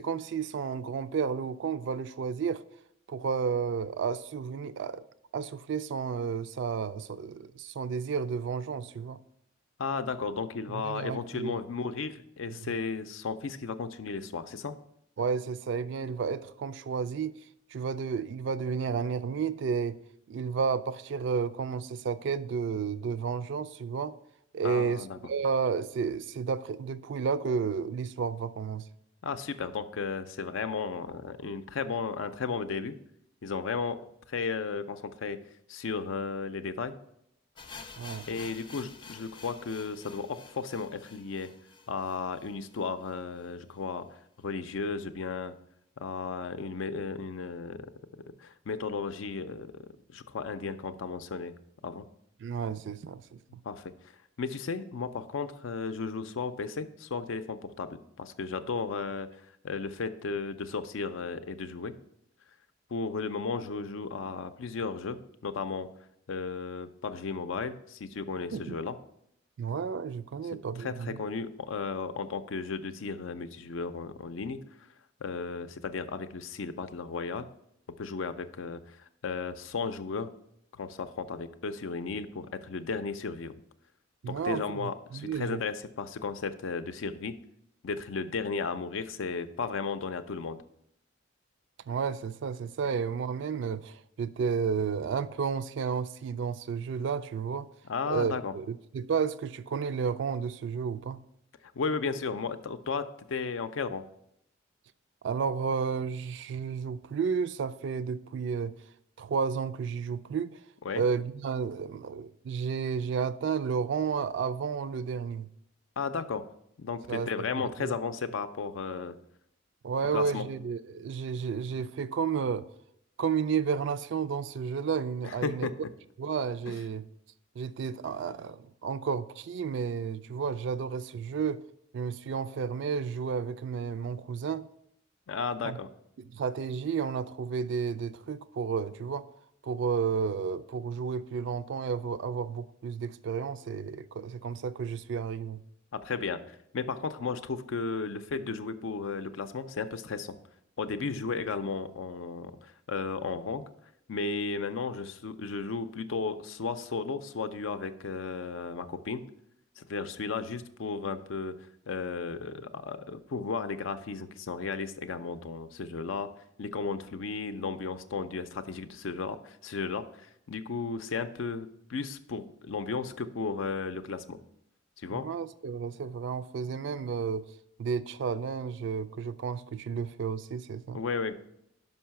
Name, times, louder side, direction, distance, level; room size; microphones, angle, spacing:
voice 1, 0.0-2.6 3.1-5.0 5.3-9.2 10.7-11.5 12.5-12.7 15.2-17.4 17.7-20.0 20.3-24.2 24.5-28.9 38.0-38.3 52.4-53.6 68.5-68.8 69.6-71.2 84.2-85.6 91.9-97.7 98.1-101.2 105.2-108.8 109.2-110.6 110.9-115.5 117.1-117.3 117.5-117.9 119.8-122.7 123.2-125.7 126.2-127.0 127.6-131.6 131.9-134.6 135.6-135.8 136.3-139.2 139.6-145.6 175.1-177.5 177.8-181.0, right 6 dB, 65° right, 0.3 m, -32 dB
voice 2, 9.8-14.7 24.6-25.2 29.2-33.0 33.4-34.0 34.3-35.4 35.7-36.9 38.3-41.5 41.9-44.1 44.4-45.5 46.0-47.9 48.4-49.7 50.1-51.5 51.8-52.1 53.6-53.9 54.4-59.3 59.6-61.9 62.9-65.9 66.3-69.0 70.8-74.6 75.2-77.5 78.0-79.0 79.2-80.3 80.7-83.5 84.3-87.4 87.8-90.6 97.9-98.5 101.8-104.0 110.8-111.0 116.0-116.5 116.8-119.2 120.1-120.5 125.2-125.7 135.3-135.9 145.9-150.3 150.8-153.6 154.1-159.2 159.8-161.5 161.9-166.3 166.6-174.4 175.0-175.3 180.9-181.3, left 4 dB, 80° left, 0.5 m, -34 dB
sound 1, 37.6-43.5 43.7-43.8 44.1-44.2 44.8-44.9, left 4 dB, 25° left, 0.4 m, -50 dB
5.5 x 5.4 x 5.7 m
head